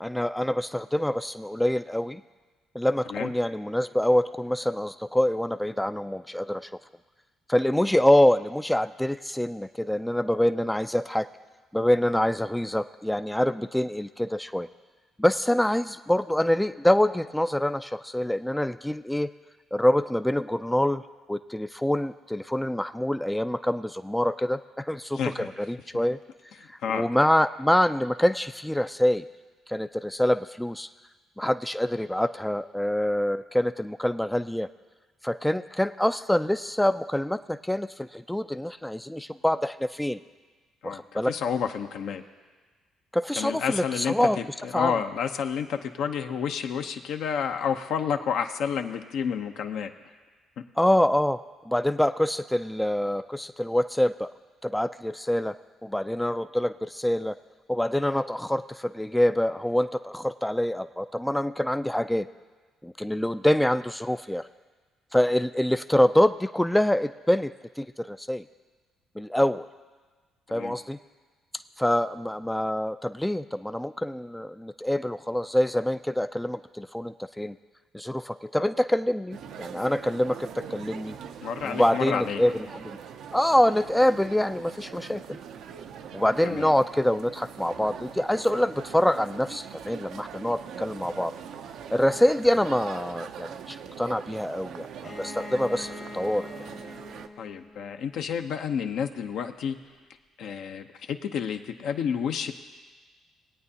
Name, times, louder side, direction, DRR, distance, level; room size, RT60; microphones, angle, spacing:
voice 1, 0.0-2.2 2.7-6.7 7.5-11.3 11.7-14.7 15.2-19.3 19.7-21.0 21.3-26.2 26.9-29.2 29.7-30.9 31.4-34.7 35.2-40.2 40.8-41.3 43.1-44.4 44.7-44.9 50.8-54.3 54.6-57.4 57.7-62.3 62.8-64.5 65.1-68.4 69.2-69.7 70.5-71.0 71.8-77.6 77.9-81.2 81.6-83.0 83.3-85.4 86.1-91.3 91.9-94.9 95.2-96.5, left 1 dB, 5° left, 11 dB, 0.3 m, -25 dB
voice 2, 25.2-25.5 26.6-27.0 40.8-42.2 43.4-49.9 70.5-70.7 81.4-82.5 86.4-86.7 97.4-99.8 100.4-102.5, left 7 dB, 70° left, 6 dB, 0.7 m, -30 dB
sound 1, 79.3-97.3, right 8 dB, 70° right, 0.5 m, -42 dB
Bowed string instrument, 95.0-98.7, left 3 dB, 35° left, 1.0 m, -43 dB
20.0 x 8.8 x 2.8 m, 1.4 s
supercardioid pair, 60°, 0 cm